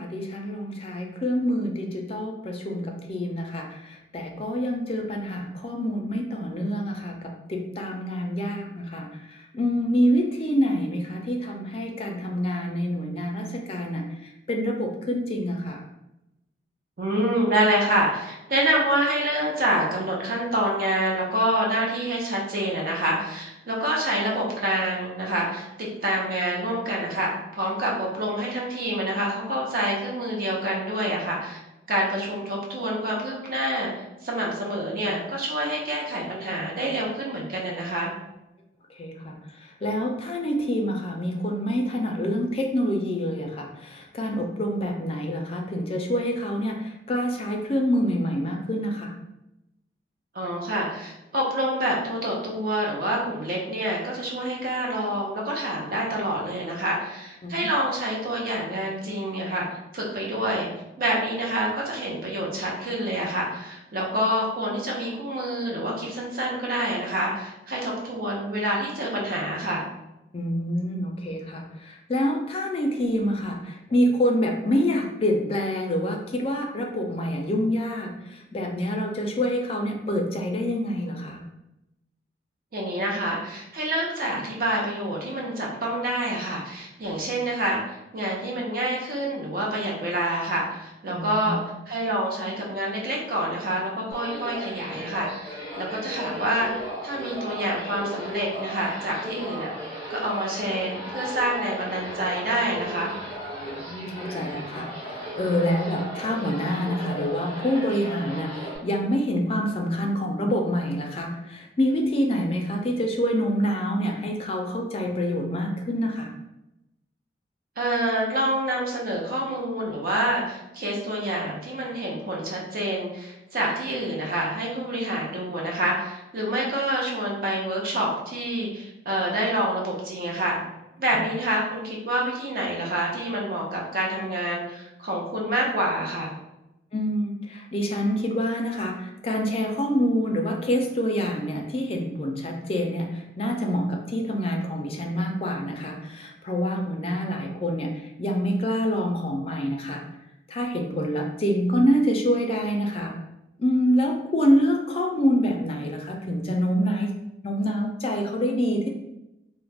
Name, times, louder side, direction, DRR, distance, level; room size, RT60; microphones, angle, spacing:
voice 1, 0.0-15.8 39.0-39.4 39.8-49.1 57.4-57.5 70.3-81.4 91.1-91.6 103.6-116.3 136.9-150.0 150.5-153.2 153.6-157.1 157.4-158.9, equal, 30° left, 2 dB, 0.3 m, -26 dB
voice 2, 17.0-31.6 31.9-38.1 50.3-59.7 59.9-60.7 61.0-69.8 82.7-91.6 91.9-99.7 100.1-103.2 117.8-130.6 131.0-136.3, right 1 dB, 50° right, -2 dB, 0.6 m, -27 dB
sound 1, 94.1-108.8, equal, 35° right, 1.2 m, -36 dB
2.3 x 2.0 x 3.3 m, 0.90 s
head